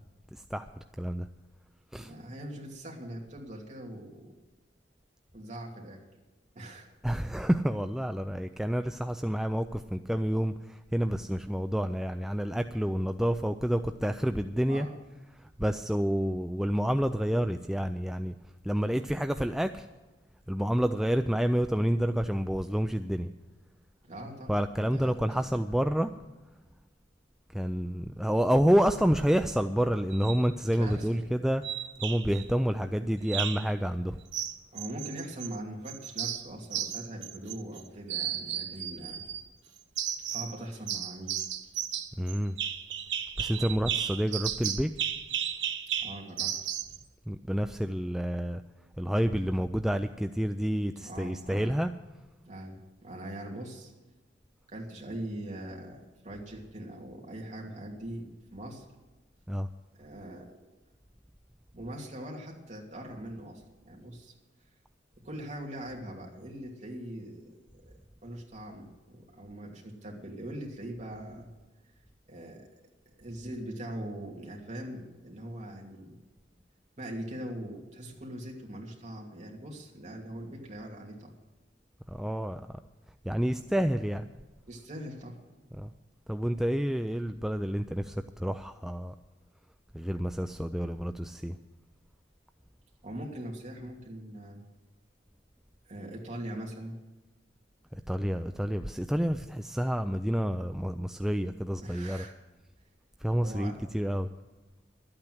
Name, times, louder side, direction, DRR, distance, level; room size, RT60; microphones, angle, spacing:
voice 1, 0.3-1.3 1.9-2.1 7.0-14.9 15.4-18.3 18.6-19.9 20.5-23.3 24.5-26.1 27.5-31.6 32.0-34.2 42.2-42.6 43.4-44.9 47.3-48.6 49.0-51.9 59.5-59.7 82.1-82.8 83.2-84.3 85.7-85.9 86.3-89.1 89.9-91.6 97.9-102.2 103.2-104.3, equal, ahead, 7 dB, 0.3 m, -29 dB
voice 2, 2.0-4.3 5.3-6.0 6.5-6.9 14.7-15.0 24.0-25.1 30.7-31.2 34.7-39.2 40.2-41.4 46.0-46.5 51.0-51.7 52.4-53.9 54.7-58.8 59.9-60.6 61.7-64.3 65.2-67.9 68.2-71.5 72.3-72.7 73.2-76.2 77.0-81.3 84.7-85.4 93.0-94.6 95.8-96.9 101.8-102.3 103.4-103.8, right 1 dB, 40° right, -1 dB, 2.7 m, -41 dB
sound 1, 30.1-30.5 31.6-32.4 33.3-33.7 34.3-35.5 35.9-37.8 38.1-39.4 40.0-40.6 40.9-47.0, right 10 dB, 70° right, 0.9 m, -34 dB
12.0 x 8.8 x 7.7 m, 1.2 s
head